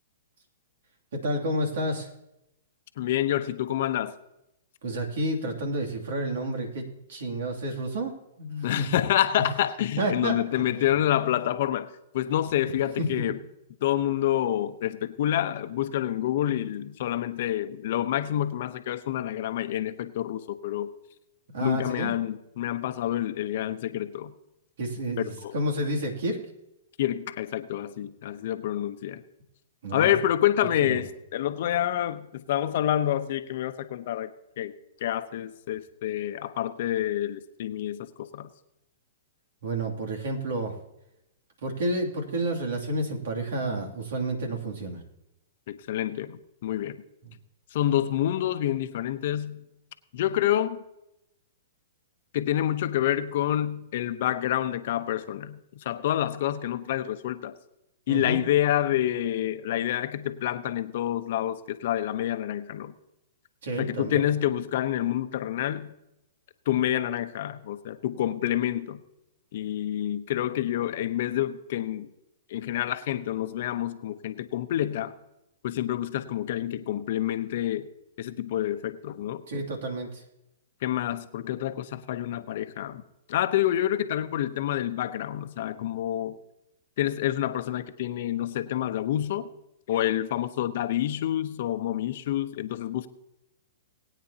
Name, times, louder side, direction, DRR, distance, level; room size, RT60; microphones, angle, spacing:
voice 1, 1.1-2.1 4.8-6.8 7.1-8.9 9.4-9.5 10.0-10.8 13.0-13.3 21.5-22.1 24.8-26.4 29.8-30.1 30.8-31.0 39.6-40.7 41.6-45.0 58.1-58.4 63.6-64.2 79.5-80.2, right 1 dB, 70° right, 1 dB, 2.7 m, -30 dB
voice 2, 3.0-4.2 8.6-13.4 13.8-20.9 21.6-24.3 25.4-25.5 27.0-29.2 29.9-34.3 34.6-34.7 35.0-38.5 45.7-47.0 47.7-49.7 50.1-50.8 52.3-57.5 58.1-62.9 63.8-65.9 66.7-69.0 69.5-72.1 72.5-75.1 75.6-77.9 78.2-79.4 80.8-83.0 83.3-86.4 87.0-89.5 89.9-93.1, left 12 dB, 60° left, 11 dB, 0.9 m, -28 dB
20.5 x 9.3 x 2.9 m, 0.86 s
hypercardioid pair, 125°, 0 cm